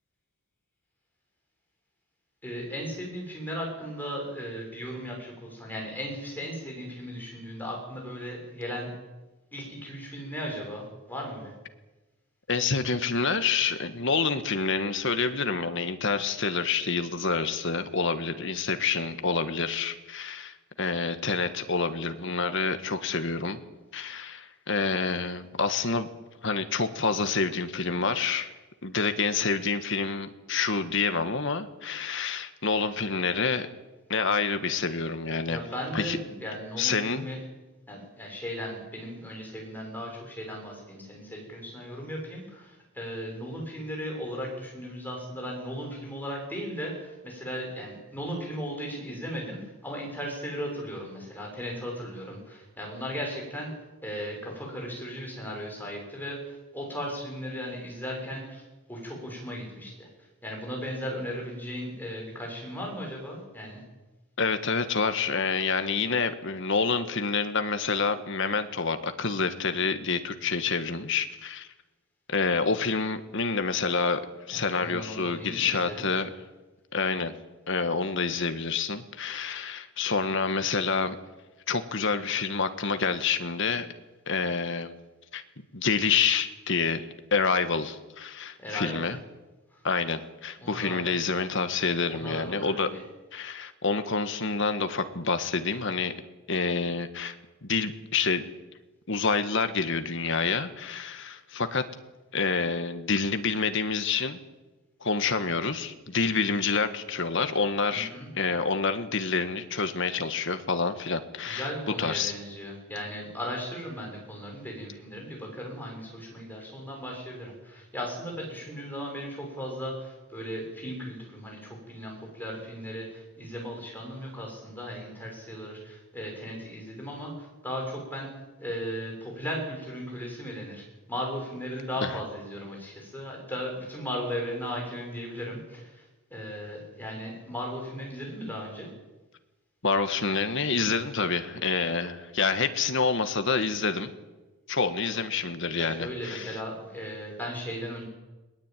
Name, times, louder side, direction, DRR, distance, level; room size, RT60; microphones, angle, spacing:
voice 1, 2.4-8.9 9.5-11.5 35.4-37.4 37.9-53.7 54.0-58.6 58.9-60.1 60.4-63.8 74.5-76.0 88.6-89.0 89.7-89.8 90.6-91.0 92.1-93.0 107.9-108.3 111.4-128.3 128.6-136.0 136.3-138.9 145.7-148.0, equal, 10° left, -1 dB, 7.1 m, -36 dB
voice 2, 12.5-23.6 23.9-26.1 26.4-28.5 28.8-33.7 34.1-35.6 35.9-36.2 36.8-37.3 64.4-71.7 72.3-74.2 74.5-76.3 76.9-77.3 77.7-81.2 81.7-83.9 84.3-84.9 85.3-85.4 85.7-87.0 87.3-89.2 89.8-92.9 93.3-96.1 96.5-97.3 97.6-98.4 99.1-101.8 102.3-104.4 105.0-108.1 108.3-111.7 112.0-112.3 132.0-132.1 139.8-144.1 144.7-146.5, left 4 dB, 60° left, 9 dB, 1.6 m, -27 dB
21.0 x 19.5 x 9.2 m, 1.1 s
head